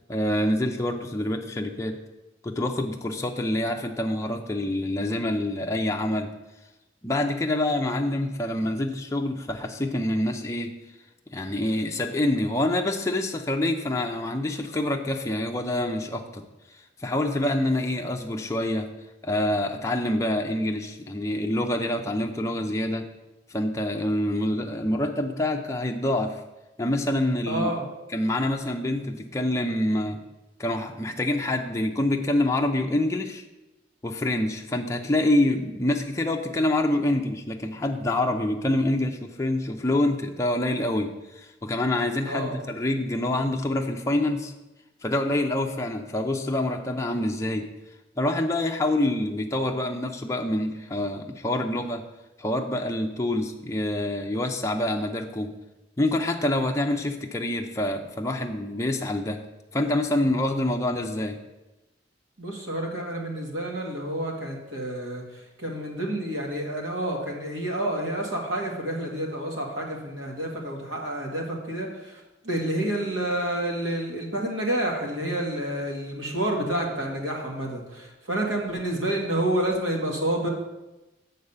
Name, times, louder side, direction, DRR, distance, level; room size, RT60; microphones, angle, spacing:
voice 1, 0.1-2.0 2.4-6.3 7.0-10.7 11.3-16.4 17.0-18.9 19.2-23.1 23.5-26.4 26.8-27.7 28.1-30.2 30.6-33.4 34.0-44.5 45.0-47.7 48.2-52.0 52.4-55.5 56.0-59.4 59.7-61.4, left 1 dB, 15° left, 2 dB, 0.5 m, -26 dB
voice 2, 27.5-27.9 42.2-42.6 62.4-65.2 65.6-72.2 72.4-80.5, right 1 dB, 90° right, -1 dB, 1.8 m, -29 dB
7.1 x 4.0 x 6.6 m, 1.0 s
head